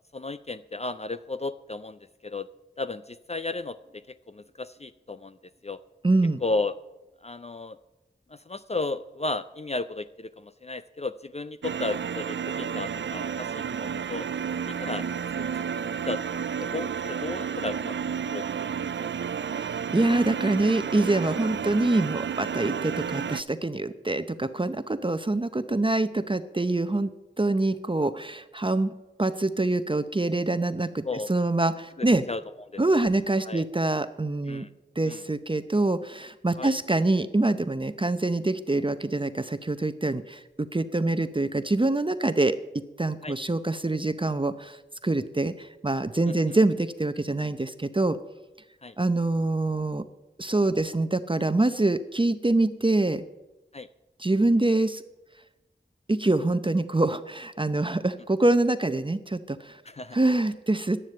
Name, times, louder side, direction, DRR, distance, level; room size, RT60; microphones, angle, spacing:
voice 1, 0.1-2.0 2.2-2.5 2.8-3.8 4.3-5.4 5.6-5.8 6.4-6.7 7.2-7.8 8.3-14.3 14.8-15.0 15.3-17.9 18.3-18.8 31.1-31.3 32.0-32.4 32.9-33.0 33.5-33.6 34.5-34.7 35.1-35.2 36.6-36.7 43.2-43.3 46.3-46.4 48.8-48.9 53.7-53.9 59.9-60.2, left 3 dB, 35° left, 12 dB, 0.5 m, -34 dB
voice 2, 6.0-6.4 19.5-27.1 27.4-28.9 29.2-32.2 32.8-34.7 35.0-42.6 43.0-48.2 49.0-50.1 50.4-53.2 54.2-55.0 56.1-59.8 60.1-61.0, right 2 dB, 25° right, 11 dB, 0.7 m, -25 dB
sound 1, 11.6-23.4, right 7 dB, 80° right, 0.4 m, -31 dB
11.0 x 10.5 x 7.8 m, 1.0 s
wide cardioid pair, 40°, 19 cm